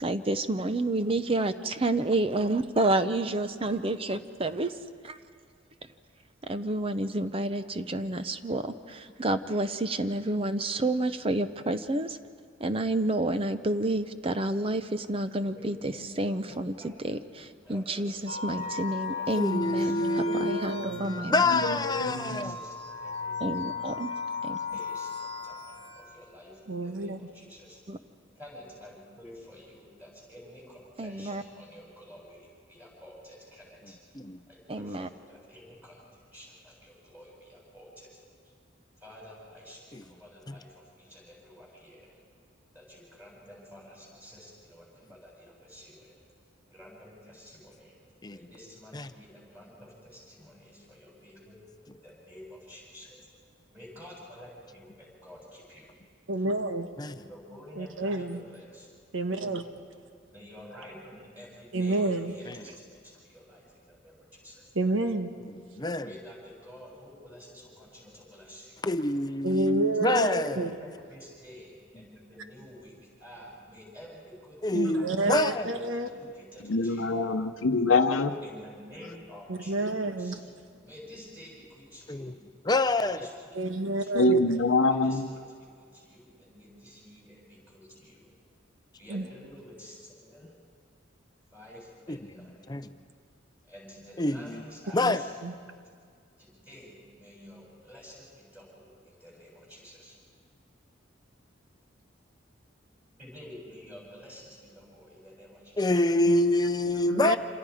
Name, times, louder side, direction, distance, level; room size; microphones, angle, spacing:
voice 1, 0.0-4.8 5.0-5.2 6.4-12.2 12.6-21.5 23.4-24.1 24.4-24.6 27.9-28.0 31.0-31.4 34.7-35.1, right 2 dB, 30° right, 0.6 m, -29 dB
voice 2, 15.5-20.1 21.1-22.0 22.3-23.4 24.7-27.8 28.3-34.0 34.5-38.2 39.0-42.2 42.7-46.2 46.7-48.0 48.3-53.2 53.7-55.9 57.2-58.9 60.3-64.2 64.4-64.6 66.0-68.9 70.1-77.2 78.4-80.4 80.8-82.4 83.0-83.5 83.8-84.4 84.8-85.4 85.7-88.3 89.0-90.6 91.5-92.7 93.6-95.4 96.4-100.2 103.2-106.0, left 1 dB, 10° right, 8.0 m, -50 dB
sound 1, 18.3-26.2, left 5 dB, 65° right, 2.1 m, -36 dB
voice 3, 19.4-22.5 34.1-34.4 39.9-40.0 48.2-48.4 48.9-49.1 57.0-57.1 62.5-62.6 65.8-66.1 68.8-70.7 74.6-75.7 82.1-82.3 82.7-83.3 92.1-92.2 92.7-92.9 94.2-94.6 94.9-95.2 105.8-107.4, left 2 dB, 20° left, 0.6 m, -27 dB
voice 4, 20.0-21.1 26.7-27.2 56.3-56.9 57.8-58.4 59.1-59.7 61.7-62.3 64.7-65.3 69.4-70.8 74.7-76.1 79.5-80.3 83.5-84.4 89.1-89.2 95.0-95.5 106.3-106.4 107.1-107.4, right 2 dB, 90° right, 1.3 m, -29 dB
voice 5, 21.6-22.4 76.7-78.3 84.1-85.3, left 2 dB, 85° left, 0.8 m, -24 dB
27.5 x 27.5 x 5.0 m
head